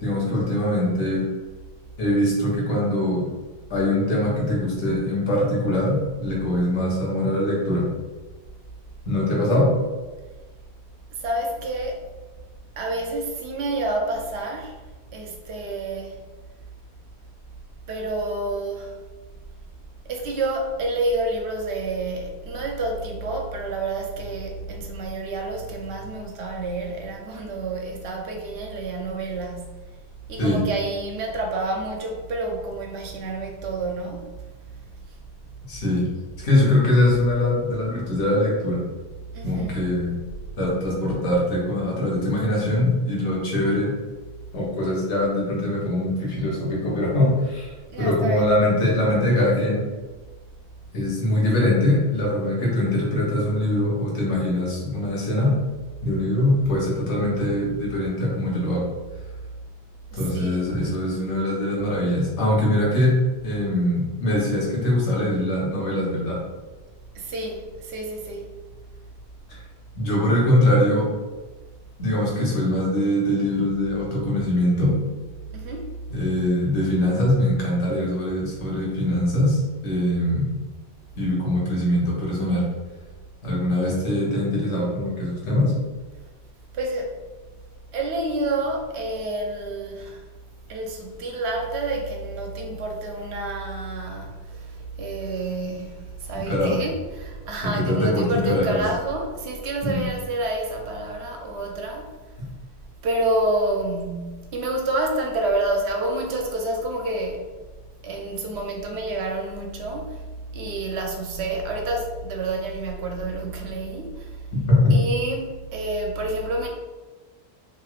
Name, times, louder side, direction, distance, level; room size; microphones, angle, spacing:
voice 1, 0.0-1.3 2.0-3.3 3.7-7.9 9.1-9.7 30.4-30.6 35.7-36.1 36.4-38.8 39.4-40.2 40.6-43.9 44.5-49.9 50.9-55.6 56.0-58.9 60.1-63.2 63.4-66.4 69.5-69.6 69.9-71.1 72.0-75.0 76.1-80.5 81.2-82.7 83.4-85.7 96.3-96.8 97.6-98.8 99.8-100.0 114.7-114.9, left 1 dB, 90° left, 1.2 m, -22 dB
voice 2, 11.1-12.0 12.8-14.8 15.1-16.2 17.9-19.0 20.1-29.8 30.3-34.5 39.3-39.8 47.9-48.5 60.1-60.7 67.1-68.5 75.5-76.0 86.7-87.2 87.9-90.2 90.7-102.1 103.0-107.5 108.0-110.2 110.5-114.4 114.9-116.7, right 2 dB, 80° right, 0.9 m, -28 dB
3.0 x 2.7 x 2.4 m
omnidirectional pair, 1.1 m